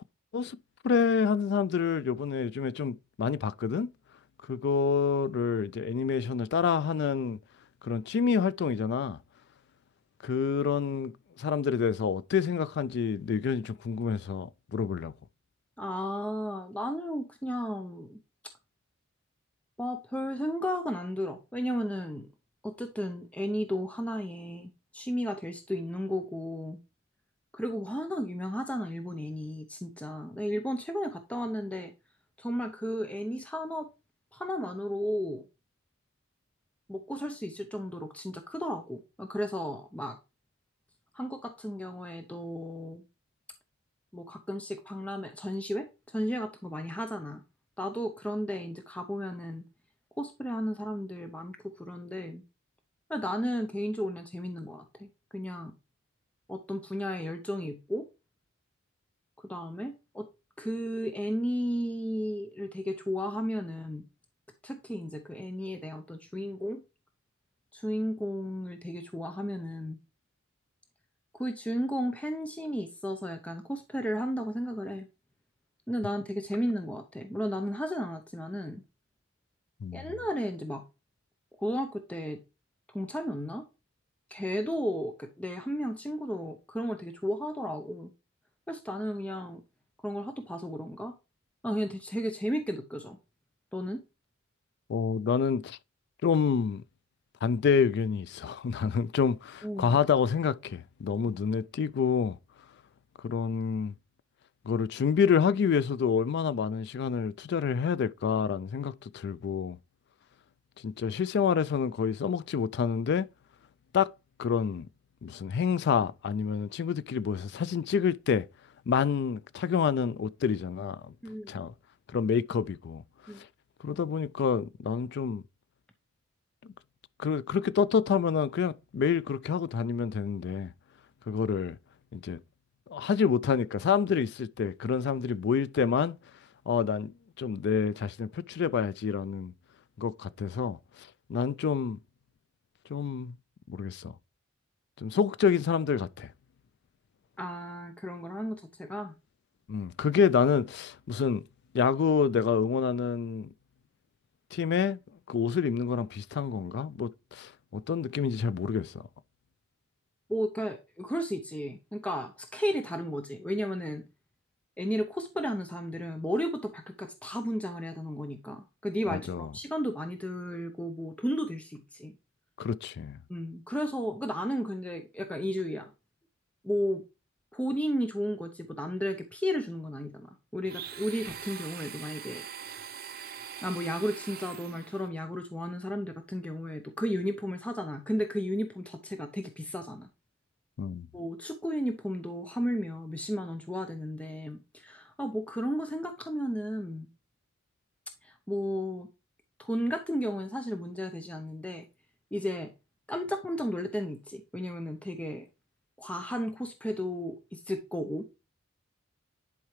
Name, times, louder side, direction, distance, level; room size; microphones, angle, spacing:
voice 1, 0.8-3.9 4.5-7.4 7.8-9.2 10.2-11.1 11.4-15.1 79.8-80.1 94.9-95.8 96.2-96.8 97.4-102.4 103.2-103.9 104.7-109.8 110.8-113.3 113.9-114.1 114.4-114.9 115.2-118.5 118.9-121.0 121.5-121.7 122.1-123.0 123.4-123.5 123.8-125.4 127.2-130.7 131.3-131.8 132.1-132.4 132.9-136.2 136.7-139.5 140.0-140.8 141.3-142.0 142.9-143.4 143.7-144.1 145.0-146.3 149.7-151.4 151.7-153.5 154.5-155.0 155.3-159.1 169.1-169.5 172.6-173.2 190.8-191.1, left 6 dB, 55° left, 0.3 m, -28 dB
voice 2, 15.8-18.2 19.8-22.3 22.6-26.8 27.5-31.9 32.4-33.9 34.3-35.5 36.9-40.2 41.1-43.0 44.1-47.4 47.8-49.6 50.2-52.4 53.1-55.1 55.3-55.7 56.5-58.1 59.5-60.3 60.6-64.1 64.6-66.8 67.7-70.0 71.3-75.1 75.9-78.8 79.9-80.8 81.6-82.4 82.9-83.6 84.3-88.1 88.7-89.6 90.0-91.1 91.6-93.2 93.7-94.0 99.6-100.0 121.2-121.5 123.3-123.4 147.4-149.1 160.3-164.0 164.8-172.1 173.3-175.9 176.6-177.0 177.5-183.2 183.6-190.1 191.1-197.1 198.2-199.1 199.6-201.9 202.3-202.7 203.1-205.5 206.0-208.2, equal, 5° left, 0.6 m, -34 dB
Domestic sounds home sounds, 180.7-185.1, right 8 dB, 50° right, 0.6 m, -42 dB
10.5 x 4.7 x 3.1 m
head